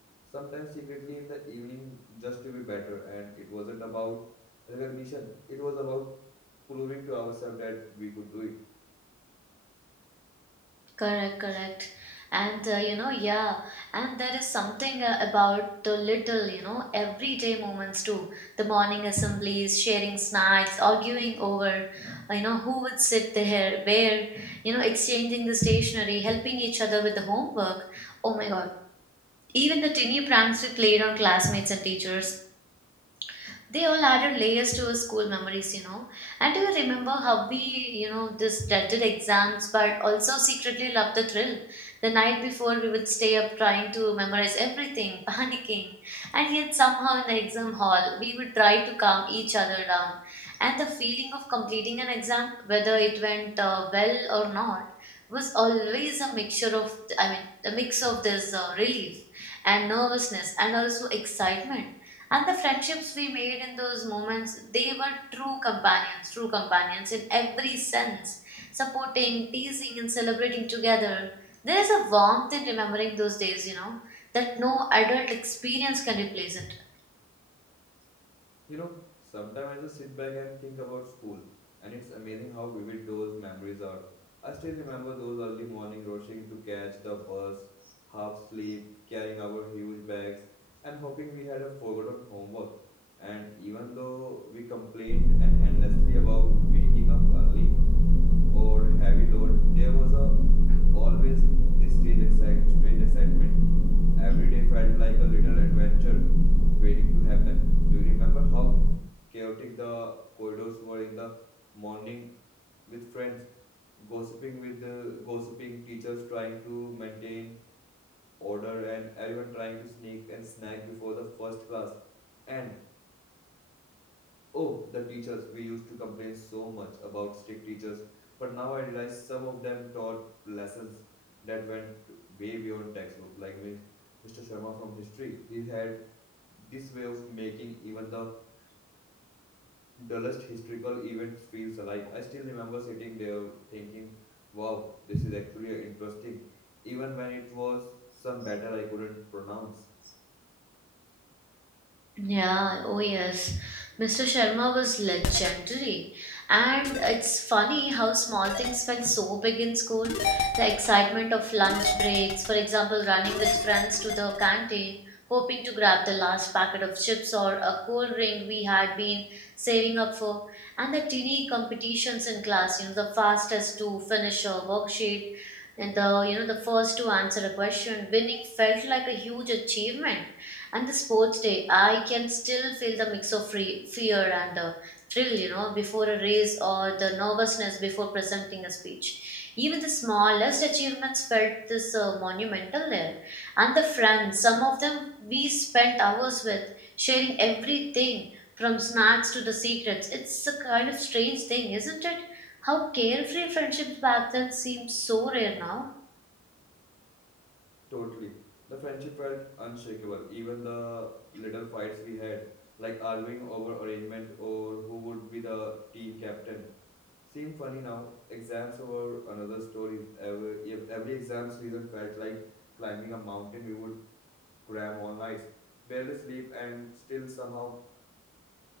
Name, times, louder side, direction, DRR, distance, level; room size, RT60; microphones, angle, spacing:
voice 1, 0.3-4.2 4.7-6.1 6.7-8.5 78.7-79.0 79.3-81.4 81.8-84.0 84.4-87.6 88.1-88.8 89.1-90.4 90.8-92.7 93.2-97.7 98.5-100.3 100.9-101.5 101.8-103.5 104.2-106.2 106.7-108.7 109.3-111.3 111.7-112.3 112.9-113.4 114.0-117.5 118.4-121.9 122.5-122.8 124.5-128.0 128.4-131.0 131.4-131.9 132.3-133.8 134.2-136.0 136.5-138.3 140.0-144.1 144.5-146.4 146.8-147.9 148.2-149.8 153.9-154.0 172.3-172.4 207.9-208.4 208.7-212.4 212.8-216.6 217.3-222.4 222.8-223.9 224.7-225.4 225.8-227.7, left 1 dB, 30° left, -2 dB, 0.8 m, -38 dB
voice 2, 11.0-28.7 29.5-32.3 33.3-71.3 71.6-76.6 152.2-205.9, right 1 dB, 10° right, 3 dB, 0.4 m, -27 dB
sound 1, 95.1-108.9, equal, 15° left, 1.1 m, -17 dB
sound 2, 155.2-155.5 156.8-157.1 158.4-158.7 160.0-160.9 161.6-162.5 163.2-164.5, left 4 dB, 70° left, 0.3 m, -28 dB
3.2 x 2.8 x 3.4 m, 0.68 s
head